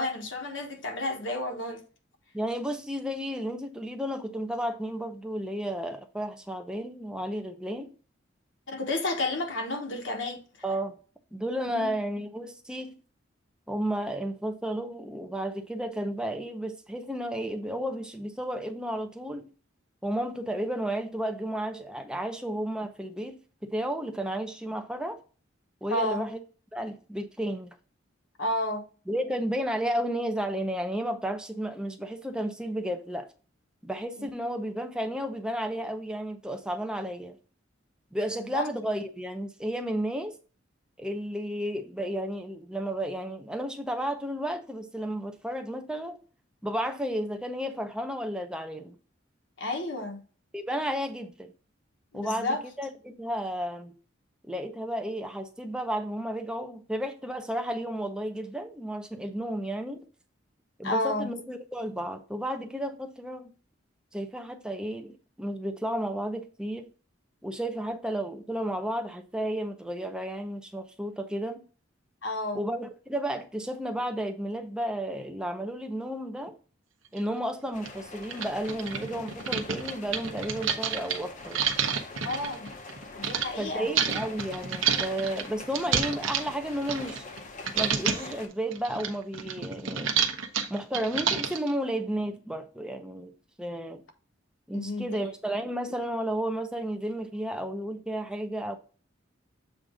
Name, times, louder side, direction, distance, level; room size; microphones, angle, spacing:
voice 1, 0.0-1.8 8.7-10.4 11.7-11.9 25.9-26.2 28.4-28.8 34.2-34.3 38.3-38.7 49.6-50.2 52.1-52.6 60.8-61.3 72.2-72.7 82.2-82.7 83.1-83.9 94.7-95.2, left 1 dB, 65° left, 1.2 m, -31 dB
voice 2, 2.3-7.9 10.6-10.9 11.3-12.9 13.7-19.5 20.0-25.2 25.8-26.4 26.7-27.7 29.1-33.3 33.8-37.4 38.1-40.3 41.0-46.2 46.6-48.9 50.5-51.5 52.1-53.9 54.4-60.0 60.8-63.5 64.1-66.9 67.4-71.6 72.5-76.5 77.1-81.6 83.6-87.2 87.7-90.1 90.7-93.3 93.6-94.0 94.7-98.8, right 1 dB, 5° right, 0.6 m, -32 dB
sound 1, 77.2-77.3 77.9-78.0 78.2-83.5 83.9-87.4 87.6-88.3 88.7-91.7, right 7 dB, 85° right, 0.9 m, -29 dB
sound 2, 77.7-88.5, left 3 dB, 40° left, 0.8 m, -44 dB
7.6 x 2.6 x 4.9 m
head